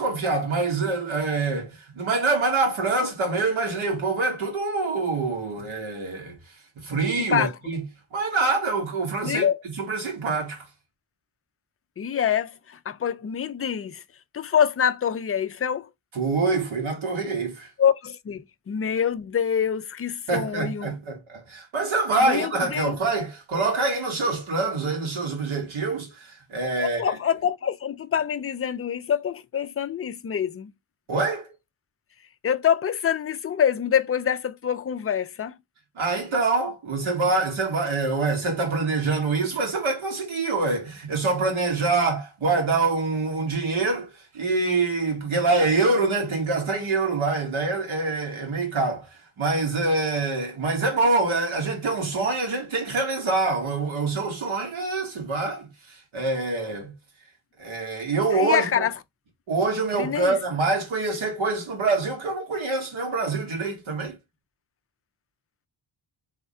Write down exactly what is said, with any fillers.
desconfiado, mas, é, mas, na, mas na França também eu imaginei, o povo é tudo é, frio, aqui, mas nada, o, o francês é super simpático. E é, me diz, tu fosse na Torre Eiffel? Foi, foi na Torre Eiffel. Fosse. Meu Deus, que sonho. Mas você vai ainda, Raquel, vai, coloca aí nos seus planos, aí nos seus objetivos. É... Eu estou pensando, tu está me dizendo isso, eu estou pensando nisso mesmo. Oi? Eu estou pensando nisso mesmo, depois dessa tua conversa. Ah, então, você vai, você vai, ué, você está planejando isso, mas você vai conseguir, ué. É só planejar, guardar um, um dinheiro, e porque lá é euro, né? Tem que gastar em euro lá, daí é, é, é meio caro. Mas é, mas é bom, é, a gente tem um sonho, a gente tem que realizar. O, o seu sonho é esse, vai. É, é, eu hoje, hoje o meu plano é mais conhecer coisas no Brasil que eu não conheço, nem o Brasil direito também.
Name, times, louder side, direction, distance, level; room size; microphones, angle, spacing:
voice 1, 0.0-6.4 6.8-7.8 8.1-10.6 16.1-17.7 20.3-26.1 26.5-27.2 31.1-31.5 36.0-44.1 44.3-49.1 49.4-55.7 56.1-56.9 57.6-58.8 59.5-64.2, right 3 dB, 70° right, 2.2 m, -25 dB
voice 2, 7.2-7.6 9.2-9.5 12.0-14.0 14.3-15.9 17.8-20.9 22.2-23.0 26.8-30.7 32.4-35.6 58.3-58.9 59.9-60.4, left 8 dB, 30° left, 0.4 m, -25 dB
3.6 x 3.5 x 4.3 m
wide cardioid pair, 130°, 48 cm